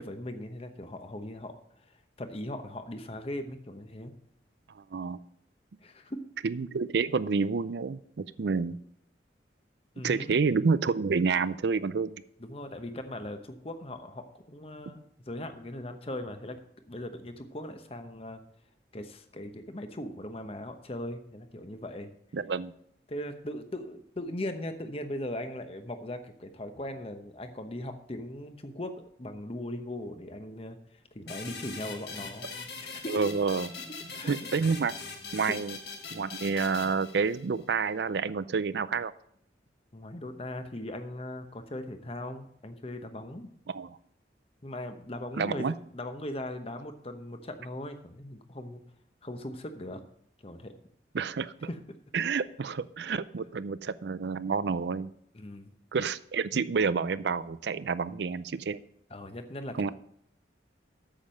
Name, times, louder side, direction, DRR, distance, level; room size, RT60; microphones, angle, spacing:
voice 1, 0.0-4.1 5.8-6.2 9.9-10.4 12.4-16.6 16.9-18.4 18.9-22.1 23.1-32.4 32.8-33.2 34.1-34.3 35.4-35.6 39.9-43.5 44.6-48.8 49.2-50.0 50.4-50.7 51.7-51.8 53.4-53.5 55.3-55.7 59.1-59.9, left 1 dB, 30° left, 8 dB, 1.0 m, -39 dB
voice 2, 4.7-5.2 6.4-8.8 10.0-12.1 22.3-22.7 33.1-33.7 34.2-34.9 35.3-35.8 36.1-39.1 43.7-44.0 45.4-45.7 51.1-51.5 52.1-55.1 55.9-58.8 59.8-59.9, right 5 dB, 70° right, 16 dB, 0.5 m, -29 dB
sound 1, 31.3-37.6, left 4 dB, 60° left, 1.7 m, -42 dB
8.7 x 7.4 x 6.4 m, 0.69 s
head